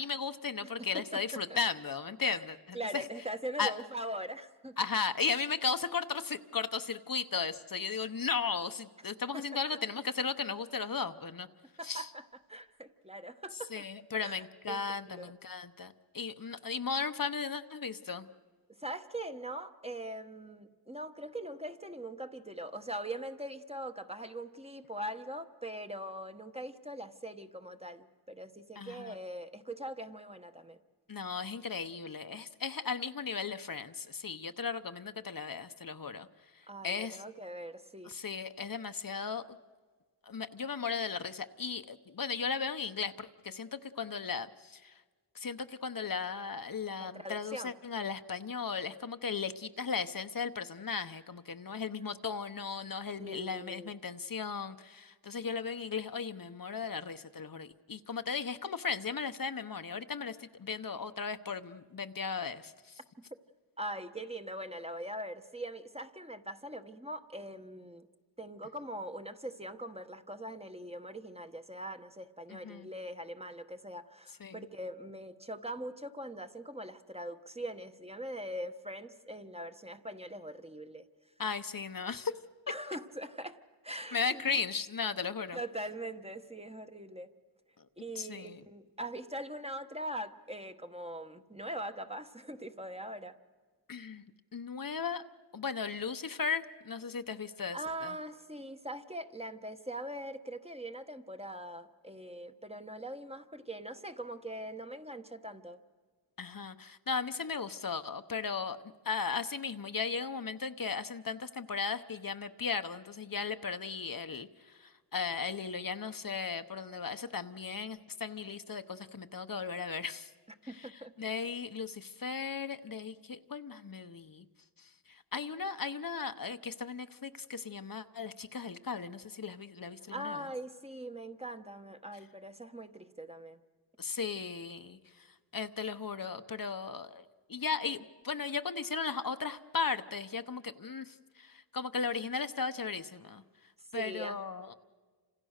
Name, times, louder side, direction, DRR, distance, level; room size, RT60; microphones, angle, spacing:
voice 1, 0.0-3.0 3.6-3.7 4.8-11.5 11.8-12.1 13.7-18.3 28.8-29.2 31.1-36.3 36.8-37.2 38.0-39.4 40.3-44.9 45.3-62.7 72.5-72.9 74.4-74.6 81.4-82.3 84.1-85.6 88.2-88.6 93.9-94.2 94.5-95.2 95.5-98.1 106.4-108.8 109.0-114.5 114.8-120.3 120.6-120.9 121.2-124.5 125.3-130.4 134.0-135.0 135.5-137.2 137.5-143.4 143.9-144.7, left 5 dB, 50° left, 10 dB, 0.9 m, -36 dB
voice 2, 0.6-1.2 2.2-2.4 2.7-4.7 9.3-9.4 11.8-12.2 12.5-13.9 14.2-15.3 18.8-30.8 36.7-38.1 47.0-47.7 53.2-53.9 63.8-68.1 68.4-81.0 82.7-83.6 83.8-84.7 85.5-87.3 88.0-93.4 97.7-105.8 120.7-121.1 130.1-133.6 143.9-144.4, right 1 dB, 15° right, 8 dB, 1.1 m, -42 dB
30.0 x 26.5 x 6.5 m, 1.4 s
wide cardioid pair, 95°, 42 cm